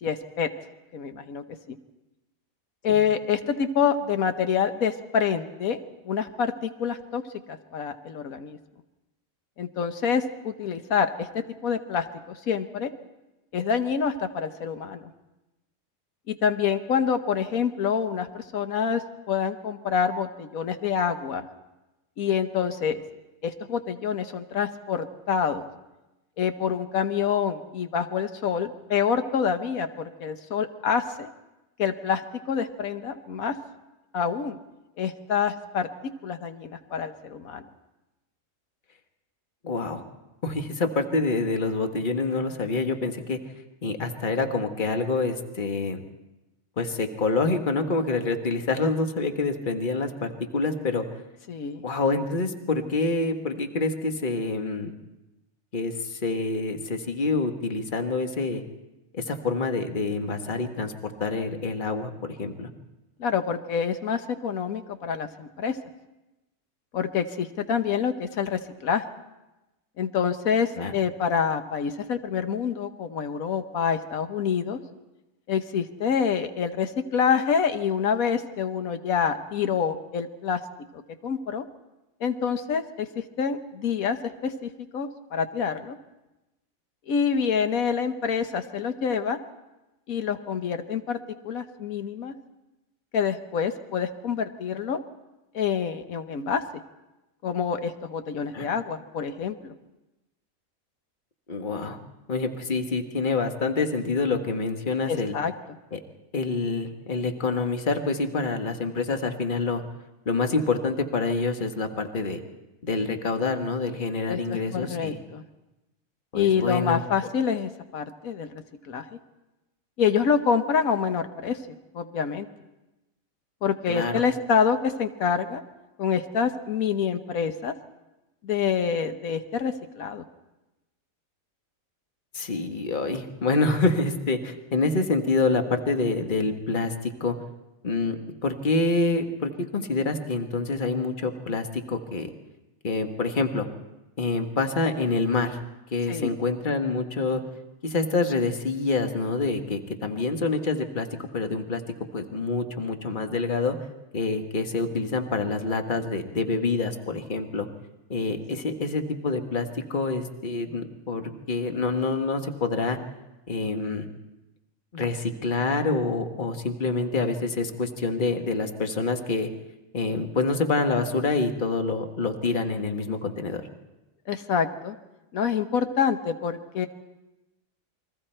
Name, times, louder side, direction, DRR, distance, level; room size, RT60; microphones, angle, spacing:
voice 1, 0.0-0.5 0.9-1.8 2.8-7.2 7.5-8.6 9.6-12.9 13.5-15.1 16.3-21.5 22.2-23.0 23.4-25.7 26.4-31.3 31.8-32.2 32.5-33.6 34.1-34.6 35.0-37.7 51.5-51.8 63.2-65.8 66.9-69.0 70.0-74.8 75.5-80.6 80.9-81.6 82.2-86.0 87.1-89.4 90.1-91.2 91.4-92.3 93.1-95.0 95.5-96.6 97.4-99.7 105.1-105.5 114.3-115.4 116.3-119.1 120.0-121.6 121.9-122.5 123.6-125.6 126.0-127.7 128.4-130.2 146.1-146.3 174.3-175.0 175.3-176.9, left 7 dB, 90° left, 8 dB, 1.4 m, -27 dB
voice 2, 39.6-40.0 40.4-43.4 43.8-46.0 46.8-51.2 51.8-54.9 55.7-58.6 59.1-62.7 70.8-70.9 98.5-98.7 101.5-102.0 102.3-105.3 105.9-106.0 106.3-109.8 110.3-112.4 112.8-115.2 116.3-117.0 123.9-124.2 132.3-137.3 137.8-142.3 142.8-143.7 144.2-145.6 145.9-147.4 147.8-151.1 151.3-151.8 152.1-153.8 154.1-157.7 158.1-163.0 163.5-164.0 164.9-169.5 169.9-173.6, left 3 dB, 40° left, 6 dB, 1.4 m, -27 dB
29.0 x 21.5 x 4.4 m, 1.0 s
omnidirectional pair, 1.4 m